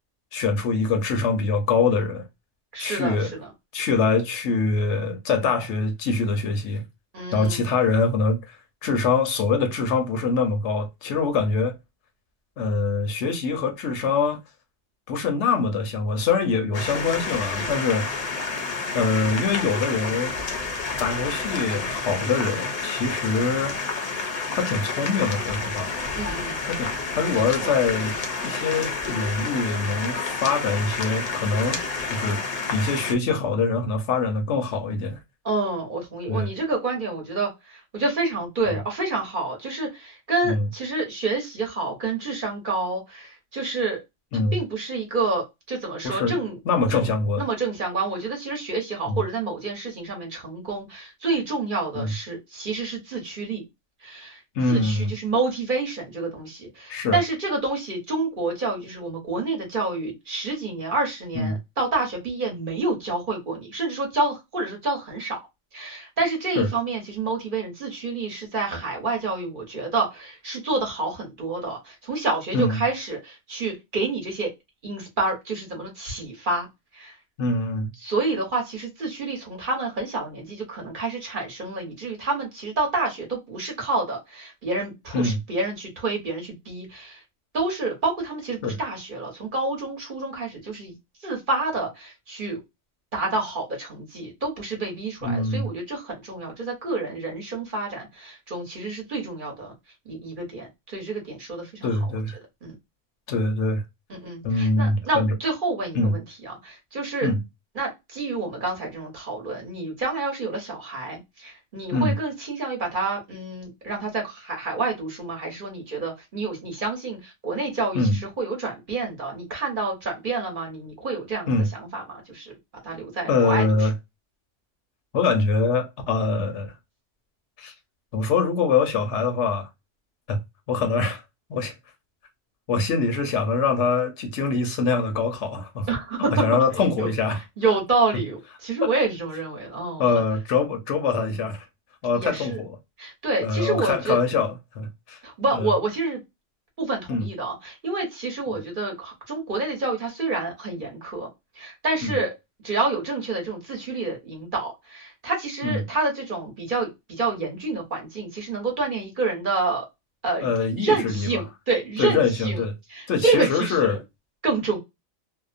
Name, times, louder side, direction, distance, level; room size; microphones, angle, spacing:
voice 1, 0.3-2.2 2.8-3.3 3.7-6.8 7.3-8.6 8.8-11.8 12.6-14.4 15.1-18.1 18.9-20.3 21.0-23.8 24.5-26.0 26.7-28.1 28.4-32.4 32.7-35.2 36.3-36.5 40.4-40.6 44.3-44.5 46.0-46.3 46.7-47.4 49.1-49.2 52.0-52.1 54.6-55.1 56.9-57.2 61.4-61.6 66.6-66.7 72.5-72.8 77.4-77.9 85.1-85.4 88.6-88.8 95.2-95.7 101.8-102.4 103.3-103.8 104.4-105.4 105.9-106.1 107.2-107.4 111.9-112.2 117.9-118.2 121.5-121.7 123.3-123.9 125.1-126.7 127.6-127.7 128.1-129.7 130.3-130.4 130.7-131.2 131.5-131.7 132.7-135.9 136.4-137.4 140.0-141.7 142.0-142.7 143.4-145.2 145.5-145.7 147.1-147.3 148.5-148.6 152.0-152.1 155.6-155.8 160.4-161.3 162.0-162.7 163.1-164.0, left 4 dB, 75° left, 0.9 m, -24 dB
voice 2, 2.7-3.5 7.1-7.7 16.8-16.9 17.5-17.8 26.2-26.6 27.3-27.7 35.4-44.0 44.5-46.6 46.9-47.1 47.4-53.6 54.0-54.4 54.7-65.4 65.7-74.5 74.8-76.7 76.9-77.2 78.0-87.2 87.5-92.6 93.1-99.7 100.1-102.0 102.6-102.7 104.1-107.3 107.7-122.5 122.8-123.9 135.9-136.3 137.0-137.1 137.6-140.2 142.1-142.6 143.0-144.2 145.2-146.2 146.8-151.3 151.5-152.3 152.6-159.8 160.2-160.5 160.8-162.6 162.9-164.0 164.4-164.8, right 3 dB, 45° right, 1.1 m, -28 dB
sound 1, 16.7-33.1, left 4 dB, 45° left, 0.5 m, -30 dB
2.7 x 2.0 x 2.4 m
omnidirectional pair, 1.2 m